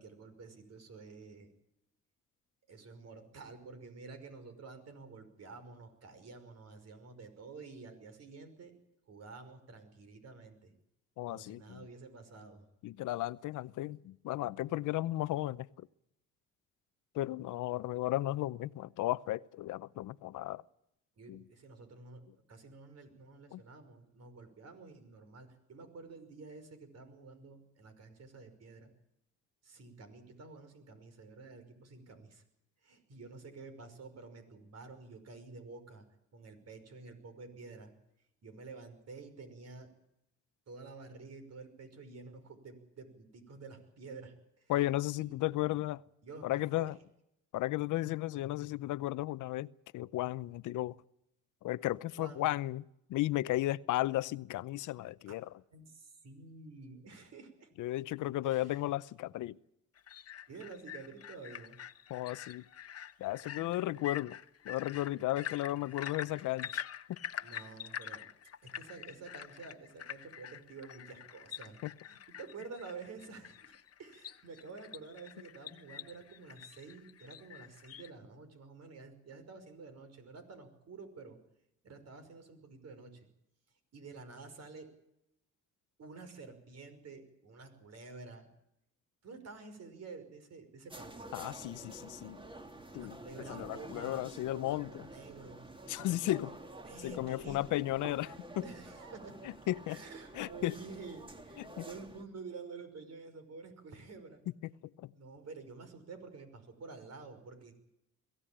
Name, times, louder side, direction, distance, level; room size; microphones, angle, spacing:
voice 1, 0.0-1.5 2.7-8.7 9.1-10.7 11.3-12.7 21.2-28.9 29.6-32.4 32.8-36.1 36.3-37.9 38.4-39.9 40.7-44.7 45.1-45.4 46.2-46.9 52.2-52.6 55.3-55.4 55.7-57.7 58.4-58.8 60.5-61.8 65.0-65.2 67.4-68.3 68.6-81.4 81.8-83.3 83.9-84.9 86.0-88.5 89.2-91.4 92.9-95.6 96.1-96.2 96.5-97.9 98.6-99.4 99.9-104.4 105.1-107.8, right 4 dB, 55° right, 5.7 m, -50 dB
voice 2, 11.2-11.9 12.8-15.9 17.1-20.6 21.3-21.4 23.5-23.6 44.7-46.0 46.4-47.0 47.5-49.7 49.9-50.9 51.6-52.8 53.1-55.5 57.8-59.5 62.1-62.6 63.2-64.4 64.6-66.8 67.1-67.2 71.8-71.9 91.3-92.4 92.9-93.2 93.5-95.1 95.9-96.6 97.0-98.6 99.7-100.0 100.4-100.7 101.6-101.8 104.6-104.7 105.0-105.1, left 16 dB, 85° left, 0.7 m, -34 dB
sound 1, 60.0-78.1, left 9 dB, 55° left, 1.1 m, -46 dB
sound 2, 90.9-102.2, right 1 dB, 15° right, 2.7 m, -49 dB
22.5 x 16.0 x 8.8 m
cardioid pair, 90°, 30 cm